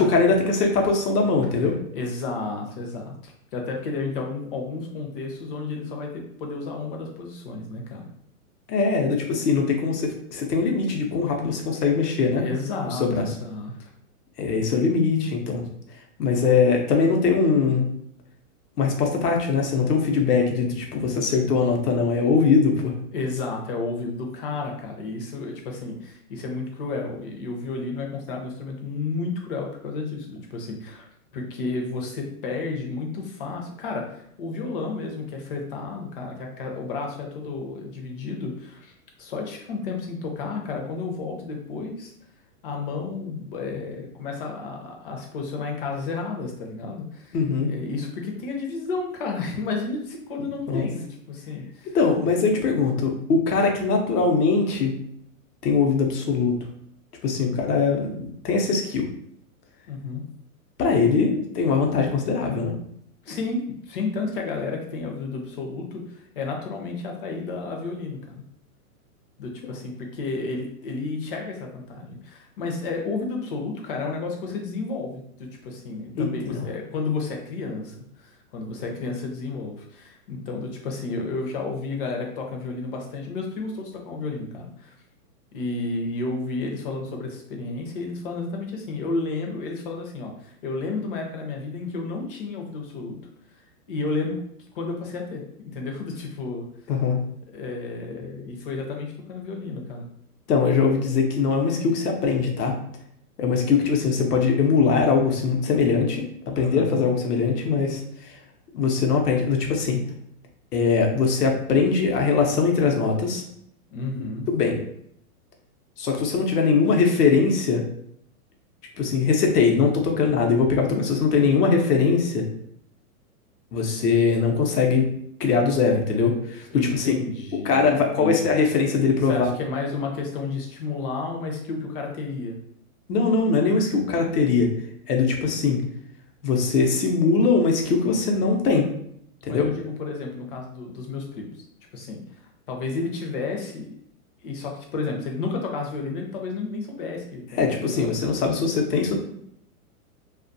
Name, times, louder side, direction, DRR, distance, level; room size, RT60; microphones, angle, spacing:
voice 1, 0.0-1.7 8.7-12.4 12.9-13.3 14.4-15.6 16.2-17.9 18.8-22.9 47.3-47.7 50.7-50.9 51.9-54.9 55.6-56.5 57.2-59.1 60.8-62.7 76.2-76.6 96.9-97.2 100.5-102.8 103.4-106.2 106.6-108.4 108.7-110.0 110.7-113.4 114.5-114.8 116.0-117.8 119.0-122.5 123.7-125.1 125.4-127.1 127.6-129.5 133.1-134.7 135.1-135.8 136.4-138.9 139.4-139.7 147.6-149.1, left 5 dB, 90° left, 2 dB, 0.8 m, -21 dB
voice 2, 1.9-8.1 12.4-13.9 23.1-31.1 31.3-42.1 42.6-47.4 47.7-52.0 52.4-52.6 57.4-57.8 59.9-60.2 63.2-68.4 69.4-84.9 85.5-93.2 93.9-94.4 94.7-96.7 97.5-100.1 106.5-107.0 113.9-114.4 126.7-128.5 129.3-132.6 139.5-141.7 141.9-143.9 144.4-148.1, left 3 dB, 40° left, 1 dB, 0.5 m, -32 dB
2.3 x 2.2 x 2.6 m, 0.69 s
hypercardioid pair, 150°, 46 cm